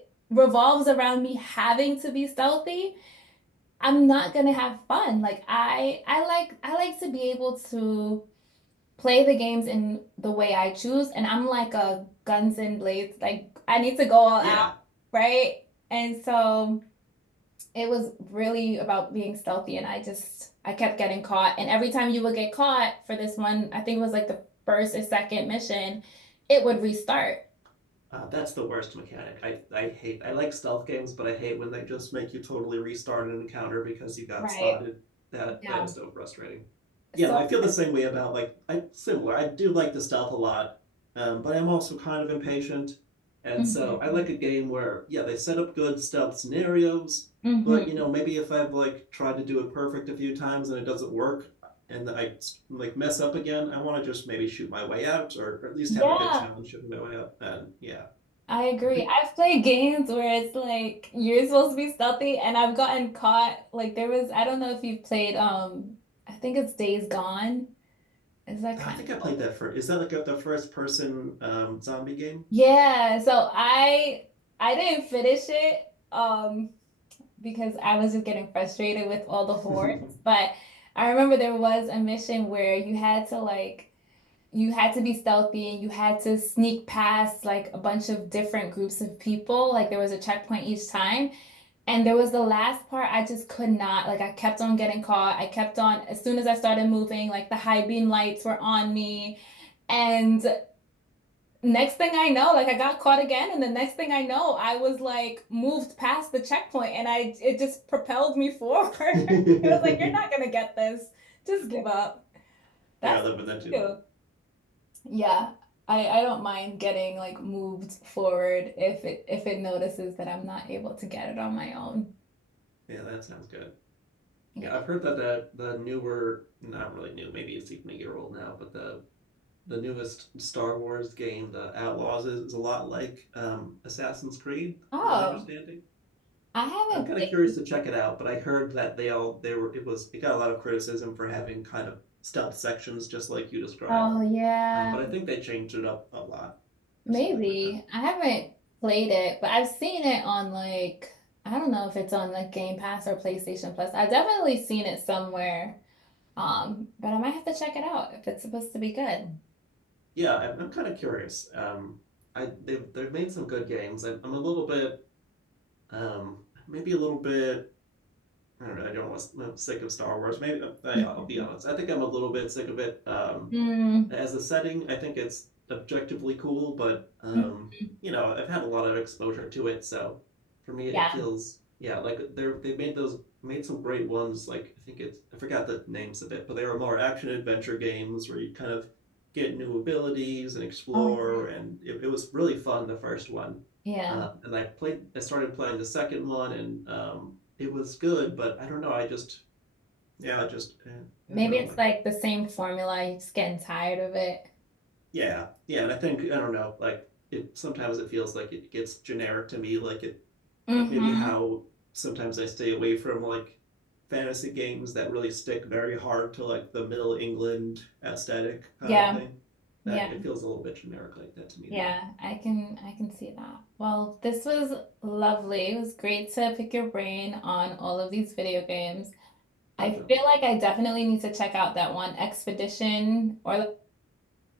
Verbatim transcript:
revolves around me having to be stealthy, I'm not gonna have fun. Like I I like I like to be able to play the games in the way I choose, and I'm like a guns and blades, like I need to go all yeah. out, right? And so it was really about being stealthy, and I just I kept getting caught. And every time you would get caught for this one, I think it was like the first or second mission, it would restart. Uh, that's the worst mechanic. I, I hate, I like stealth games, but I hate when they just make you totally restart an encounter because you got right. spotted. That, yeah. that is so frustrating. Yeah, so, I feel the same way about, like, I similar. I do like the stealth a lot, um, but I'm also kind of impatient. And mm-hmm. so I like a game where, yeah, they set up good stealth scenarios, mm-hmm. but, you know, maybe if I've, like, tried to do it perfect a few times and it doesn't work, and I, like, mess up again, I want to just maybe shoot my way out, or at least have yeah. a good challenge shooting my way out. And, yeah. I agree. I've played games where it's, like, you're supposed to be stealthy, and I've gotten caught. Like, there was, I don't know if you've played, um, I think it's Days Gone. Is that kind I think of I played that first. Is that, like, a, the first-person um, zombie game? Yeah. So I, I didn't finish it um, because I was just getting frustrated with all the hordes, but I remember there was a mission where you had to like, you had to be stealthy and you had to sneak past like a bunch of different groups of people. Like there was a checkpoint each time. And there was the last part I just could not, like I kept on getting caught. I kept on, as soon as I started moving, like the high beam lights were on me. And next thing I know, like I got caught again. And the next thing I know, I was like moved past the checkpoint, and I it just propelled me forward. It was like, you're not going to get this. Just give up. That's yeah, I live with that too. Yeah, I, I don't mind getting like moved forward if it if it notices that I'm not able to get it on my own. Yeah, that sounds good. Yeah, I've heard that the, the newer, not really new, maybe it's even a year old now, but the the newest Star Wars game, the Outlaws, is, is a lot like um, Assassin's Creed. Oh, my understanding. I haven't. I'm kind of curious to check it out, but I heard that they all they were it was it got a lot of criticism for having kind of stealth sections, just like you described. Oh yeah. Um, but I think they changed it up a lot. Maybe like I haven't played it, but I've seen it on like I don't know if it's on like Game Pass or PlayStation Plus. I've definitely seen it somewhere, um, but I might have to check it out if it's supposed to be good. Yeah, I'm, I'm kind of curious. Um, I they've they've made some good games. I'm, I'm a little bit, um, maybe a little bit. I don't know. I don't want to, I'm sick of Star Wars. Maybe I'll be honest. I think I'm a little bit sick of it. Um, mm. As a setting, I think it's objectively cool, but um, mm. you know, I've had a lot of exposure to it, so for me, it yeah. feels yeah like they're they made those made some great ones. Like I think it's I forgot the names of it, but they were more action adventure games where you kind of get new abilities and explore, oh, and it, it was really fun, the first one. Yeah. Uh, and I played, I started playing the second one, and um, it was good, but I don't know, I just, yeah, I just. Eh, Maybe it's like the same formula, you're just getting tired of it. Yeah, yeah, and I think, I don't know, like, it sometimes it feels like it gets generic to me, like it, mm-hmm. maybe how sometimes I stay away from, like, fantasy games that really stick very hard to like the Middle England aesthetic kind yeah. of thing. That, yeah. It feels a little bit generic like that to me. Yeah, though. I can I can see that. Well, this was lovely. It was great to pick your brain on all of these video games. I feel like I definitely need to check out that one Expedition or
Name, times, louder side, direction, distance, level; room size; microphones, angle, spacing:
voice 1, 0.3-3.2 3.8-8.2 9.0-14.7 15.1-15.6 15.9-16.8 17.7-20.3 20.6-24.4 24.7-26.2 26.5-27.4 34.4-34.8 35.6-35.9 37.3-37.4 43.6-44.3 47.4-47.9 55.9-56.4 58.5-65.9 66.3-67.7 68.5-69.3 72.5-74.2 74.6-75.8 76.1-76.7 77.4-79.9 80.3-83.7 84.5-91.6 91.9-100.6 101.6-109.2 109.6-111.0 111.5-112.1 113.0-113.2 113.7-113.9 115.0-115.5 115.9-122.1 124.6-124.7 134.9-135.5 136.5-137.3 143.9-144.9 147.1-148.4 148.8-151.1 151.4-155.8 156.4-159.4 170.9-171.5 173.5-174.1 177.3-177.4 177.7-177.9 180.9-181.2 190.9-191.4 193.9-194.3 201.3-204.4 210.7-211.3 218.8-219.2 219.9-220.3 221.7-229.0 229.8-233.6, right 1 dB, 5° left, 0.4 m, -25 dB
voice 2, 28.1-34.9 35.3-36.6 37.1-40.7 41.1-42.9 43.4-47.2 47.6-51.5 51.9-58.1 58.9-59.0 68.8-72.4 79.7-80.1 109.1-110.1 113.0-113.8 122.9-123.7 124.6-129.0 129.7-134.7 135.0-135.8 136.9-142.0 142.3-144.1 144.7-146.5 147.1-147.2 147.4-147.7 160.2-161.9 162.3-165.0 165.9-166.4 166.7-167.6 168.6-173.5 174.1-175.4 175.7-177.7 178.0-180.1 180.7-181.4 181.8-185.1 185.4-188.8 189.3-193.6 194.1-197.3 197.6-199.4 200.2-201.8 205.1-207.0 207.3-210.1 210.7-211.6 211.9-213.4 214.1-219.3 219.9-221.9 229.8-230.1, right 2 dB, 50° right, 0.6 m, -30 dB
2.4 x 2.1 x 3.2 m
head